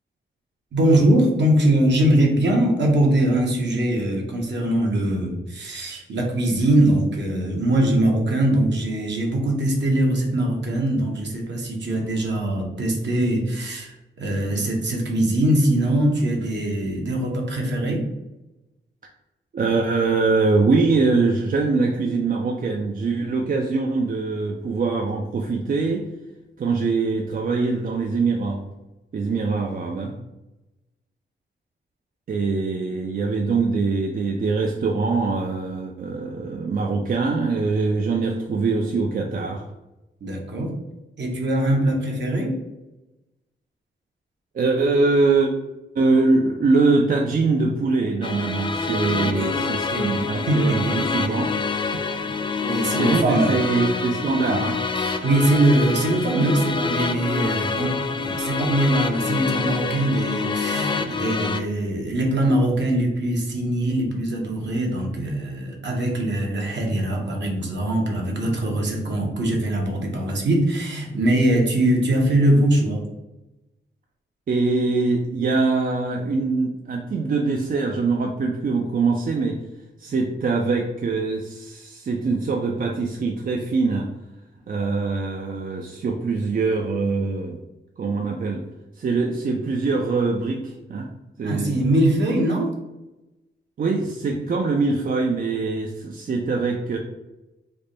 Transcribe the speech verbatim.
Bonjour, donc euh, j'aimerais bien aborder un sujet euh, concernant le, la cuisine. Donc euh, moi j'ai marocain, donc j'ai j'ai beaucoup testé les recettes marocaines. Donc je ne sais pas si tu as déjà testé euh, cette, cette cuisine, sinon tu as des, des repas préférés. Euh, oui, euh, j'aime la cuisine marocaine. J'ai eu l'occasion de pouvoir en profiter quand j'ai travaillé dans les Émirats, les Émirats arabes, hein. Et il y avait donc des, des- des restaurants euh, euh, marocains. Euh, j'en ai retrouvé aussi au Qatar. D'accord. Et tu as un plat préféré? Euh, euh, le tagine de poulet, normalement, c'est c'est ce qu'on appelle le plus souvent. Oui, c'est le C'est fameux. c'est- c'est standard, hein. Oui, c'est le, c'est le fameux, c'est parmi les, euh, c'est parmi la, la signature marocaine des, des- les plats marocains les plus signés, les plus adorés, donc euh, avec le, le harira par exemple, avec d'autres recettes qu'on- que je vais l'aborder par la suite. Mais euh, tu, tu as fait le bon choix. Et il y a une, un type de dessert, je ne me rappelle plus comment c'est, mais c'est avec, euh, c'est une sorte de pâtisserie très fine euh, sur plusieurs, euh, comment on appelle, c'est le- c'est plusieurs euh, briques, hein. Ah, C'est- c'est millefeuille, non? Oui, c'est comme le millefeuille, mais c'est avec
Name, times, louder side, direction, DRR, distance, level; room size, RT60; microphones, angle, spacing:
voice 1, 0.7-18.0 40.2-40.7 41.2-42.6 49.0-49.5 49.9-51.4 52.2-52.4 52.6-53.6 55.0-73.0 91.4-92.8, right 1 dB, 65° right, 0 dB, 1.0 m, -22 dB
voice 2, 19.5-26.1 26.6-28.6 29.1-30.1 32.3-39.6 44.5-45.5 45.9-51.5 53.0-54.8 74.5-79.6 80.0-84.1 84.7-87.6 88.0-88.6 89.0-91.1 91.4-91.8 93.8-97.0, right 3 dB, 45° right, 2 dB, 0.4 m, -23 dB
sound 1, 48.2-61.6, left 4 dB, 25° left, 0.4 m, -26 dB
3.5 x 2.2 x 3.7 m, 0.99 s
cardioid pair, 80°, 20 cm